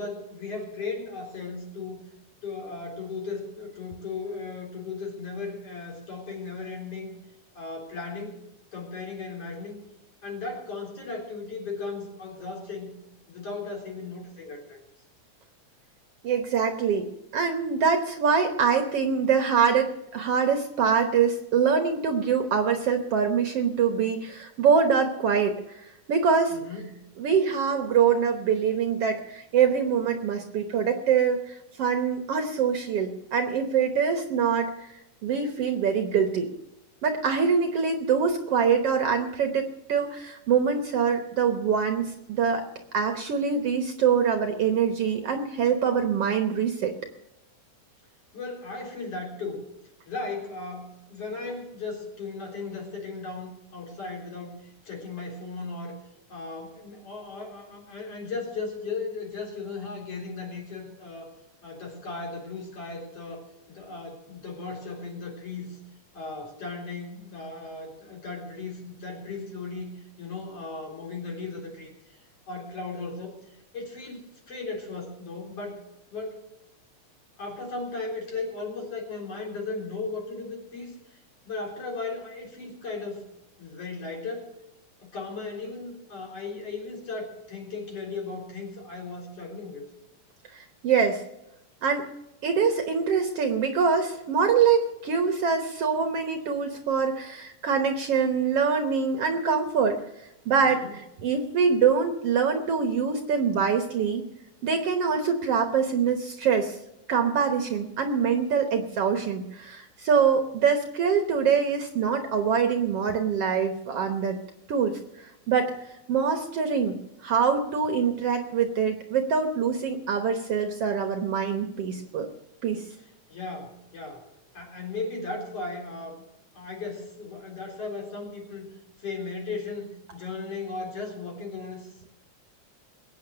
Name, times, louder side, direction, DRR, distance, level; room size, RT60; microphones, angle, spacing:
voice 1, 0.0-2.0 2.4-7.1 7.5-8.4 8.7-9.8 10.2-12.9 13.3-14.8 26.5-26.9 48.3-49.6 50.1-56.0 56.3-61.3 61.6-65.8 66.1-72.2 72.5-75.8 76.1-76.5 77.4-81.2 81.4-83.3 83.6-84.5 85.0-89.9 100.6-101.0 123.3-124.3 124.5-126.2 126.5-128.7 129.0-132.0, left 3 dB, 50° left, 0 dB, 4.9 m, -36 dB
voice 2, 16.2-25.6 26.1-26.6 27.2-35.0 35.2-36.5 37.0-42.7 42.9-46.9 90.5-91.2 91.8-92.1 92.4-100.0 100.5-100.8 101.2-104.2 104.6-106.8 107.1-114.4 114.7-115.7 116.1-122.3 122.6-122.8, right 6 dB, 60° right, 6 dB, 1.8 m, -24 dB
21.5 x 9.2 x 6.6 m, 0.87 s
omnidirectional pair, 3.5 m